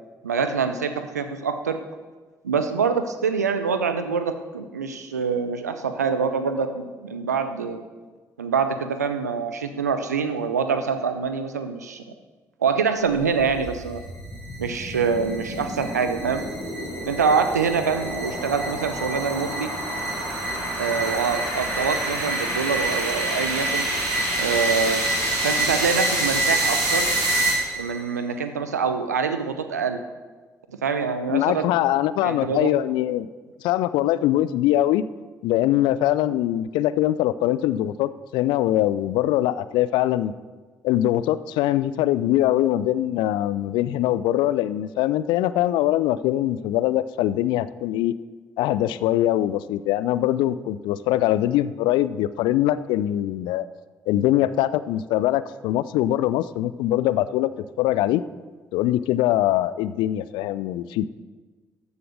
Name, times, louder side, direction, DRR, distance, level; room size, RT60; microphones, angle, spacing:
voice 1, 0.2-1.8 2.4-7.8 8.4-12.0 12.6-14.0 14.6-16.4 17.0-19.7 20.8-23.8 24.4-25.0 25.4-27.1 27.8-30.0 30.8-31.7 32.2-32.7, right 5 dB, 85° right, 9 dB, 0.6 m, -25 dB
sound 1, 13.2-28.0, right 1 dB, 70° right, 4.1 m, -26 dB
voice 2, 31.3-33.3 33.6-35.0 35.4-40.3 40.8-48.1 48.6-53.7 54.1-57.5 57.8-58.2 58.7-61.1, left 13 dB, 65° left, 15 dB, 0.4 m, -22 dB
13.5 x 6.9 x 6.4 m, 1.3 s
figure-of-eight pair, 45°, 9 cm